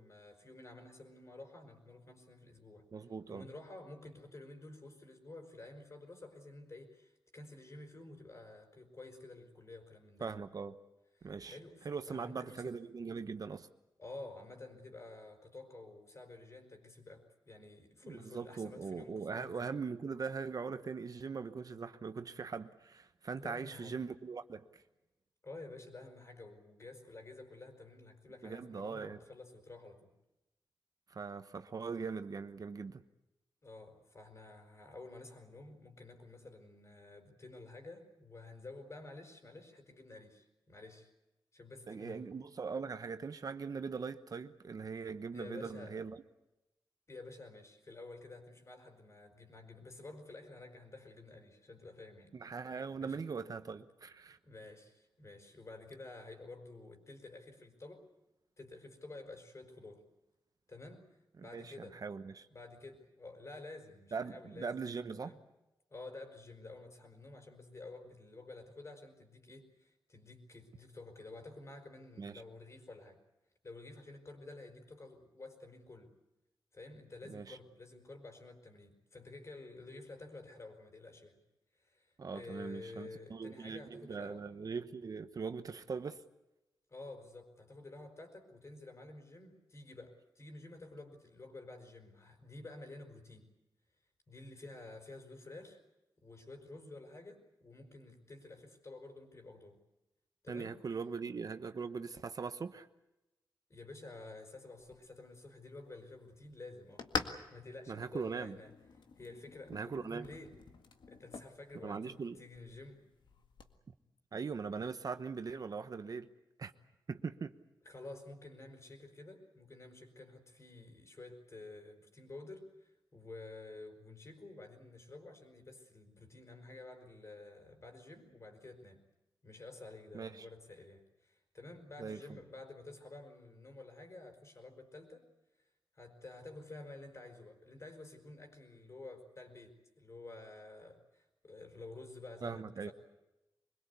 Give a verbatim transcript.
ما في يومين عملنا حساب ان هم راحه، احنا بنتمرن خمس ايام في الاسبوع، مظبوط يومين اه. راحه ممكن تحط اليومين دول في وسط الاسبوع في الايام اللي فيها دراسه، بحيث ان انت ايه تكنسل الجيم فيهم وتبقى ك- كويس كده للكليه وكلام من ده. فاهمك اه. ماشي، حلو. حلو السماعات بعد فعندك الفجر ده مثلا بيكون جميل جدا اصلا. اه عامة بتبقى كطاقة وساعة بيولوجية، انت الجسم بيبقى يعني فل الفل، بالظبط. و- أحسن وقت في اليوم و- وأه- جسمك واهم فيه. من كل ده هرجع اقول لك تاني، الجيم ما بيكونش زحمه، ما بيكونش فيه حد، فانت اه عايش في الجيم بيكون لوحدك. اه يا باشا، ده أهم حاجة، والجهاز والأجهزة كلها التمرين اللي هكتب لك عليها بجد اه تتمرنها يعني. وتخلص وتروح على طول. ف- فالحوار جامد يعني، جامد جدا. اه فاحنا أول ما نصحى من النوم ممكن ناكل مثلا آه، بيضتين ولا حاجة، وهنزود بقى معلش معلش حتة جبنة قريش معلش، عشان بس تديهم. بص اقول لك على حاجه، تمشي معاك جبنه بيضه لايت، طيب اللي هي الجبنه يا البيضه اللي هي باشا اللايت. يا باشا ماشي، في الأول كده هتمشي معايا لحد ما تجيب معاك جبنة، بس برضه في الآخر هنرجع ندخل جبنة قريش عشان تبقى فاهم يعني. نحاول لما نيجي ماشي وقتها طيب. ماشي ماشي. وبعد كده هيبقى برضو التلت الاخير في الطبق، التلت الاخير في الطبق هيبقى شويه خضار. تمام. بعد ماشي كده هنحاول، ماشي. بعد كده اه لا لازم ده مش قبل هنحاول، ده قبل لازم. الجيم صح؟ فاهم. اه ده قبل الجيم، ده اول ما تصحى من النوم، عشان بس دي اول وجبه، الوجبه اللي هتاخدها عشان تديك ايه، تديك تديك طاقه كده، وهتاكل معاها كمان ماشي. لو رغيف ولا حاجه. لو رغيف عشان الكارب ده اللي هيديك طاقه وقت التمرين كله. فاهم، انت لازم ماشي كارب، لازم كارب عشان وقت التمرين، فانت كده كده الرغيف اللي هتاكله هتحرقه، فما تقلقش يعني. اه تمام ماشي، هنسى آه... تاني حاجه هتاخد اجيب القهوه. رغيف في في وجبه الفطار بس. اه بالظبط، هتاخد القهوه بتاعتك وتنزل يا معلم الجيم، تيجي بقى تيجي من الجيم هتاكل وجبه الوجبه اللي بعد الجيم، دي بقى مليانه بروتين، دي اللي فيها فيها صدور فراخ وشويه رز ولا حاجه، وممكن التلت الاخير في الطبق برضه ممكن يبقى خضار. تاني تمام. هاكل الوجبه دي، هاكل الوجبه دي الساعه سبعة الصبح. يا باشا الساعه سبعة الصبح الساعه تمانية الصبح دي الوجبه اللي فيها بروتين لازم اه، ما ما تقلقش انا من هاكل الحوار ده، وانام. احنا هي الفكره. ما انا هاكل نوم وانام. ليه؟ انت تصحى الفجر ما انا ما بقى عنديش تيجي كل. تيجي من الجيم. ايوه، ما انا بنام الساعه اتنين بالليل ولا واحدة بالليل. خلاص ممكن نعمل شيكر كده، ممكن نعمل شيكر كده نحط فيه شوية آه، بروتين باودر و... ونشيكه وبعدين نشربه، عشان بس البروتين أهم حاجة بعد ال... بعد الجيم، وبعد كده تنام، مش هيأثر عليك، ده ماشي. مجرد سائل يعني. تمام. بعد زي الجيم الفل. بعد ما تصحى بقى من النوم ولا حاجة هتخش على الوجبة التالتة، هت... هتاكل فيها بقى اللي انت عايزه بقى، اللي انت عايزه، بس يكون أكل اللي هو بتاع البيت، اللي هو آه، لو رز بقى زي ما انت فاهمك اتفقنا. ايوه.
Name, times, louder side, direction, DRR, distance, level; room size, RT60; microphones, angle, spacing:
voice 1, 0.0-2.8 3.3-10.3 11.2-12.7 14.0-19.7 23.3-24.0 25.4-30.1 33.6-41.1 41.5-42.3 45.3-46.0 47.1-52.4 52.9-53.2 54.4-58.1 58.6-60.0 60.7-62.0 62.5-64.7 65.2-65.4 65.9-73.2 73.6-76.1 76.7-81.4 81.7-84.4 86.9-93.5 94.3-95.8 96.2-99.8 100.4-100.8 103.7-107.1 107.5-108.7 109.1-110.5 111.1-113.1 117.8-129.0 129.4-135.3 135.6-135.7 135.9-142.9, left 2 dB, 40° left, 5 dB, 5.1 m, -51 dB
voice 2, 2.9-3.5 10.2-10.8 11.2-11.6 11.8-13.7 18.0-24.8 28.4-29.2 31.1-33.0 41.9-46.2 52.3-54.4 61.4-62.5 64.1-65.3 72.2-72.4 77.2-77.6 82.2-86.2 100.5-102.9 107.9-108.6 109.7-110.3 111.8-112.4 114.3-116.3 116.6-116.7 117.1-117.5 130.1-130.5 132.0-132.4 142.4-142.9, right 5 dB, 50° right, 10 dB, 1.0 m, -41 dB
sound 1, 104.8-113.8, left 5 dB, 75° left, 1.9 m, -47 dB
24.0 x 22.0 x 8.3 m, 0.97 s
wide cardioid pair, 105°, 8 cm